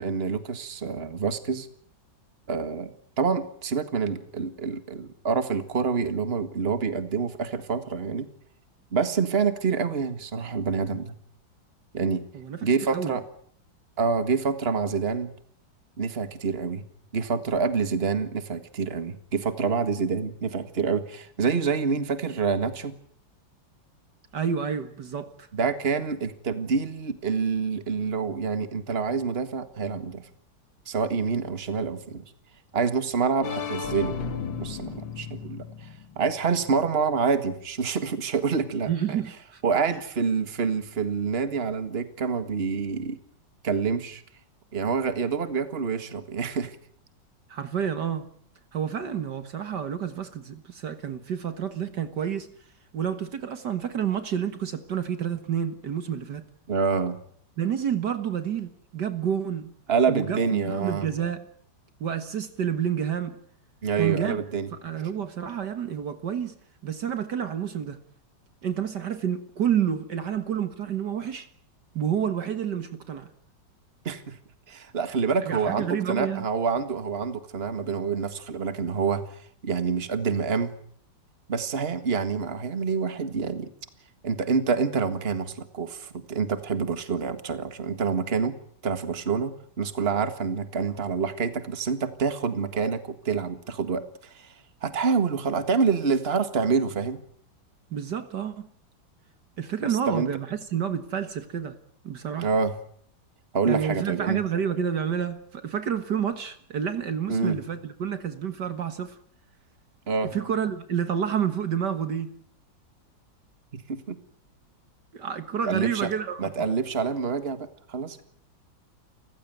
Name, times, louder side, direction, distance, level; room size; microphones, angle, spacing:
voice 1, 0.0-1.7 2.5-2.9 3.2-8.3 8.9-11.1 11.9-12.2 12.6-13.2 14.0-15.3 16.0-16.8 17.1-23.0 25.5-30.2 30.9-32.2 32.7-34.1 34.6-35.9 36.2-39.2 39.6-43.2 43.6-44.2 44.7-46.8 56.7-57.2 59.9-61.1 63.8-64.7 74.1-74.4 74.7-80.7 81.5-83.7 84.2-88.5 88.8-94.5 94.8-97.2 99.8-100.3 102.4-102.7 103.5-104.4 107.3-107.6 110.1-110.3 113.7-114.2 115.6-116.1 116.4-118.2, right 5 dB, 30° right, 1.9 m, -27 dB
voice 2, 12.3-12.7 12.9-13.2 24.3-25.5 38.9-39.6 39.9-40.0 47.5-48.3 48.7-52.5 52.9-56.5 57.6-59.7 60.1-61.4 62.0-63.4 64.0-64.4 64.7-66.6 66.8-68.0 68.6-71.5 71.9-73.3 75.5-76.5 97.9-98.7 99.6-101.8 102.0-102.5 103.7-109.2 110.3-112.4 115.1-116.7, right 8 dB, 60° right, 2.0 m, -29 dB
sound 1, 33.4-37.2, left 6 dB, 90° left, 2.5 m, -35 dB
29.0 x 15.5 x 9.3 m
omnidirectional pair, 2.1 m